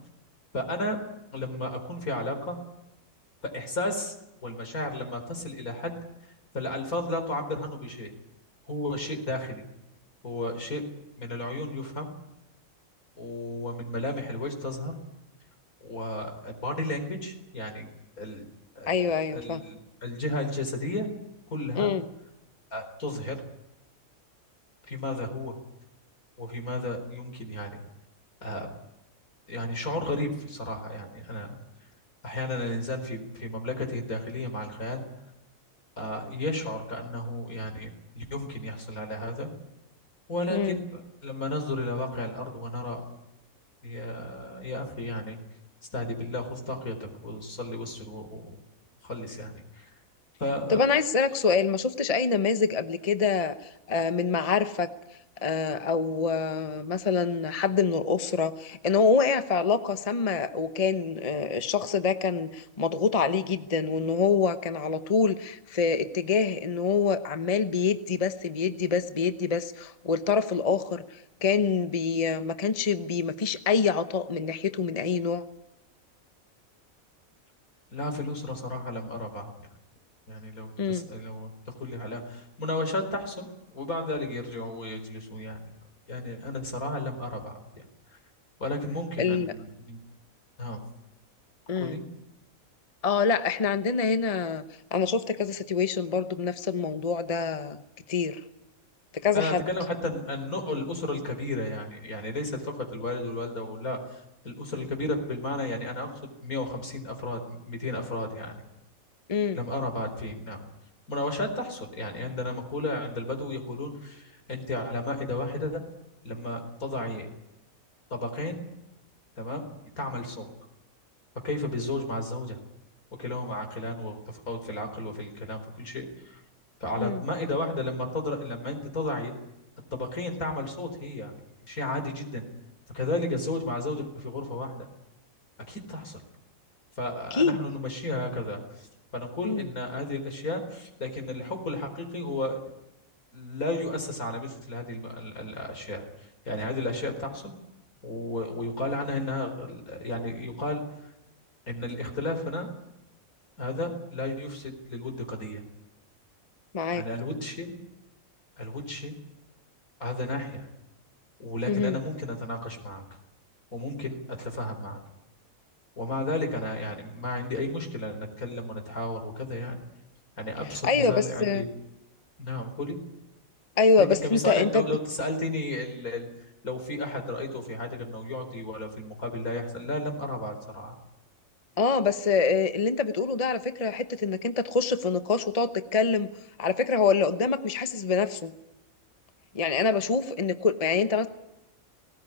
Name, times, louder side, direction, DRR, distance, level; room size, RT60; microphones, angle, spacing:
voice 1, 0.5-1.0 1.3-2.6 3.4-4.1 4.4-5.9 6.5-8.1 8.7-9.6 10.2-10.9 11.2-12.1 13.2-14.9 15.8-17.9 18.2-18.4 18.8-21.1 21.5-21.9 22.7-23.4 24.9-25.5 26.4-27.8 28.4-28.7 29.5-31.6 32.2-35.0 36.0-37.9 38.1-39.5 40.3-43.0 43.8-45.4 45.9-48.6 49.0-49.9 50.4-50.8 77.9-79.7 80.3-81.5 81.8-83.5 83.7-85.6 86.1-87.8 88.1-88.2 88.6-90.0 90.6-90.8 91.8-92.0 99.3-108.6 109.5-110.6 111.1-115.8 116.2-117.3 118.1-118.7 119.4-119.7 120.0-120.5 121.4-122.6 123.2-126.4 126.8-129.3 129.9-131.3 131.7-132.4 132.9-134.9 135.7-136.2 137.0-138.9 139.1-142.7 143.3-147.5 148.0-151.1 151.7-152.7 153.6-155.6 156.9-157.7 158.6-159.1 160.0-160.7 161.4-163.0 163.7-165.0 166.0-169.8 170.4-171.7 172.4-173.0 174.0-176.3 176.6-180.9, left 1 dB, 80° left, 5 dB, 4.9 m, -33 dB
voice 2, 18.9-19.6 21.8-22.1 40.5-40.8 50.7-53.6 53.9-54.9 55.4-75.4 80.8-81.1 89.2-89.5 91.7-92.0 93.0-94.6 94.9-97.8 98.1-98.4 99.2-99.6 109.3-109.6 127.0-127.2 137.3-137.6 139.4-139.7 156.7-157.0 161.7-162.0 170.8-171.7 173.8-174.8 181.8-186.3 186.6-188.5 189.5-191.3, left 5 dB, 30° left, 10 dB, 0.9 m, -25 dB
19.0 x 19.0 x 9.9 m, 0.90 s
omnidirectional pair, 1.5 m